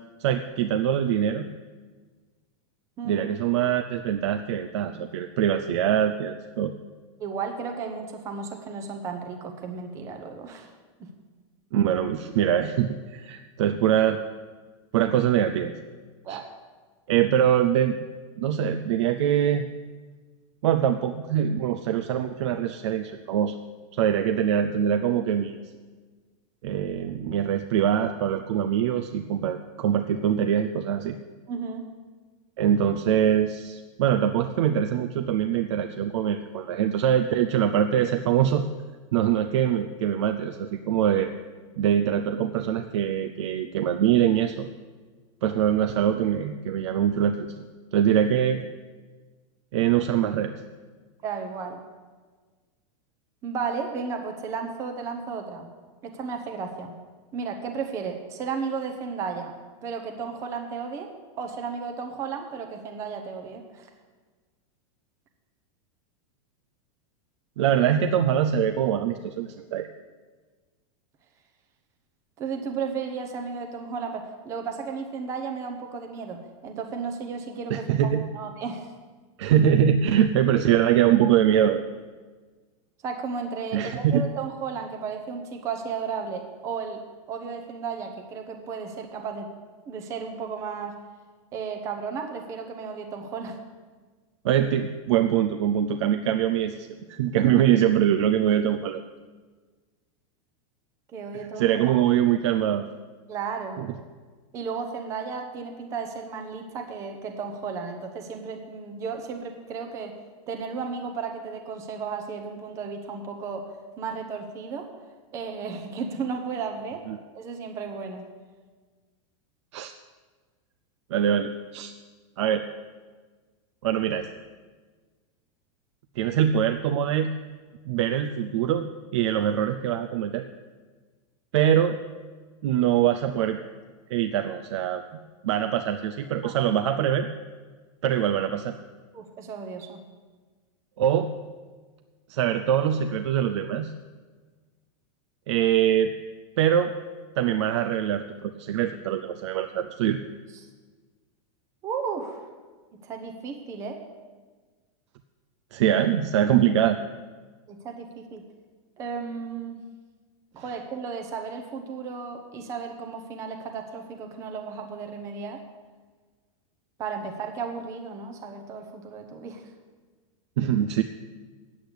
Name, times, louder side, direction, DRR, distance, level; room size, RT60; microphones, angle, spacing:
voice 1, 0.2-1.5 3.0-6.7 11.7-14.2 14.9-15.7 16.3-16.4 17.1-18.0 18.4-19.6 20.6-23.6 23.9-25.6 26.6-31.2 32.6-38.6 39.1-41.3 41.8-44.7 45.4-47.5 47.9-48.6 49.7-50.5 67.6-69.9 77.7-78.2 79.4-81.8 83.7-84.2 94.4-99.0 101.3-102.9 103.8-103.9 117.1-117.2 119.7-119.9 121.1-121.9 122.4-122.7 123.8-124.3 126.2-127.3 127.9-130.5 131.5-132.0 132.6-133.6 134.1-135.0 135.4-137.3 138.0-138.7 141.0-141.3 142.3-143.9 145.5-146.1 146.6-146.9 147.4-150.2 155.7-157.0 170.6-171.0, right 10 dB, 60° right, 6 dB, 0.5 m, -23 dB
voice 2, 7.2-10.7 11.0-11.1 16.2-16.4 31.5-31.8 51.2-51.8 53.4-55.7 56.0-56.9 57.3-59.5 59.8-61.1 61.4-63.9 72.4-78.9 83.0-87.0 87.3-89.5 89.9-91.0 91.5-93.6 101.1-102.0 103.3-103.8 104.5-110.1 110.5-113.7 114.0-114.9 115.3-117.0 117.3-118.3 136.4-136.7 139.1-140.0 151.8-152.4 153.0-154.0 157.7-158.4 159.0-159.8 160.5-165.6 167.0-169.6, right 5 dB, 20° right, 4 dB, 0.8 m, -34 dB
8.7 x 8.3 x 7.9 m, 1.4 s
supercardioid pair, 180°, 17 cm